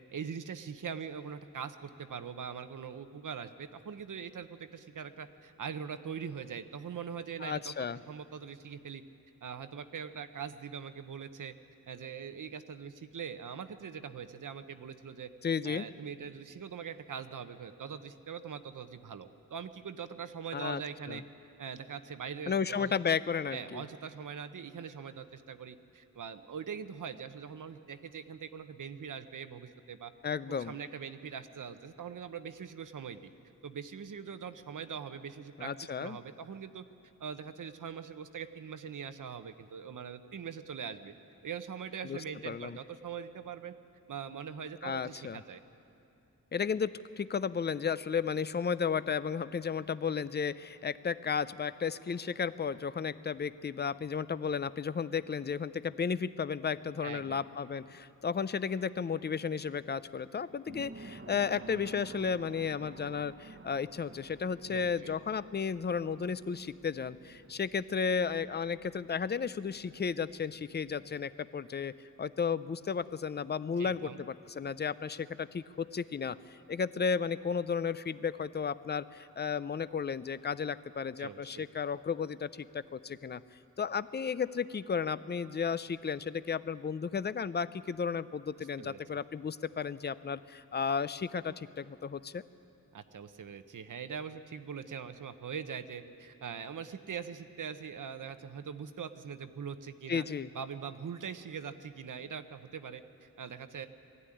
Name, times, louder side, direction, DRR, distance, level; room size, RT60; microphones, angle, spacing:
voice 1, 0.1-9.0 9.4-11.5 11.9-15.3 15.6-21.2 21.6-22.9 23.5-30.1 30.5-33.2 33.6-35.7 36.0-36.8 37.2-41.1 41.4-43.7 44.1-45.6 57.0-57.4 64.7-65.1 73.8-74.2 81.2-81.6 88.6-89.0 92.9-100.2 100.5-103.9, right 7 dB, 65° right, 10 dB, 1.0 m, -42 dB
voice 2, 7.4-8.0 15.4-15.9 20.5-20.8 21.1-21.2 22.5-23.8 30.2-30.7 35.6-36.2 42.0-42.2 42.5-42.8 44.8-45.4 46.5-71.9 72.2-83.4 83.8-92.4 100.1-100.5, left 6 dB, 30° left, 15 dB, 0.5 m, -33 dB
sound 1, 60.7-71.2, right 3 dB, 35° right, 1.1 m, -52 dB
21.0 x 14.5 x 10.0 m, 2.8 s
wide cardioid pair, 120°, 33 cm